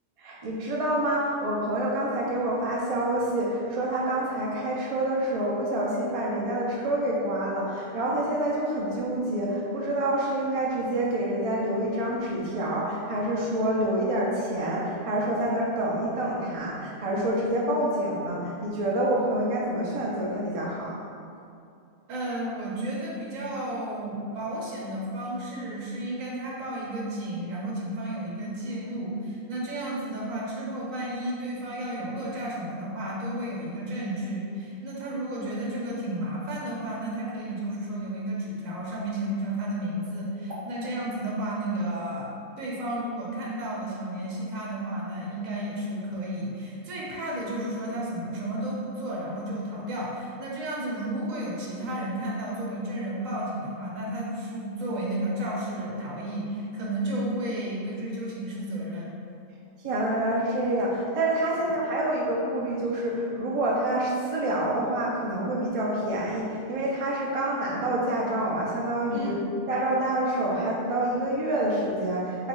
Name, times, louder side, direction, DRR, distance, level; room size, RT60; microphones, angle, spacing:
voice 1, 0.2-21.0 59.8-69.3 69.7-72.5, right 1 dB, 40° right, -4 dB, 0.5 m, -27 dB
voice 2, 22.1-42.3 42.6-59.1 61.5-61.7 69.1-69.4, right 1 dB, 75° right, -4 dB, 1.3 m, -32 dB
3.9 x 2.3 x 4.5 m, 2.5 s
omnidirectional pair, 1.5 m